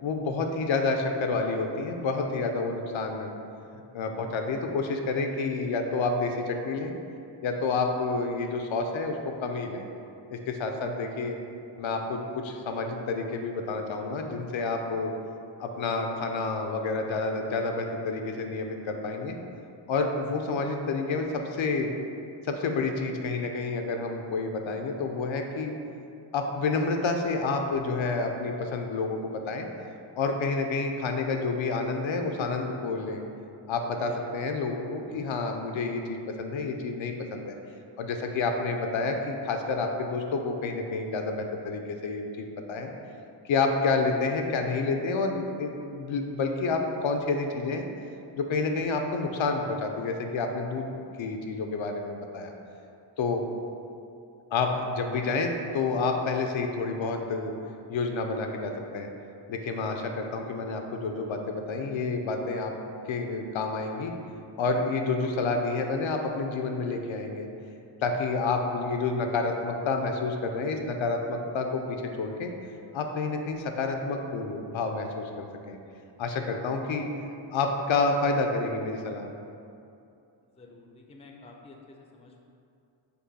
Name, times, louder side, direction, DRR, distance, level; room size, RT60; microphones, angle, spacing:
voice 1, 0.0-3.3 3.9-6.9 7.4-9.8 10.3-11.4 11.8-15.1 15.6-19.4 19.9-21.9 22.4-25.7 26.3-29.7 30.2-33.2 33.7-37.6 38.0-42.9 43.4-47.9 48.4-52.5 53.2-53.4 54.5-57.5 57.9-59.1 59.5-62.7 63.1-64.1 64.6-67.5 68.0-72.5 72.9-75.8 76.2-77.1 77.5-79.3, left 3 dB, 75° left, 4 dB, 0.5 m, -29 dB
voice 2, 80.6-82.4, left 3 dB, 15° left, 1 dB, 0.4 m, -50 dB
5.4 x 2.2 x 4.0 m, 2.6 s
wide cardioid pair, 85°, 48 cm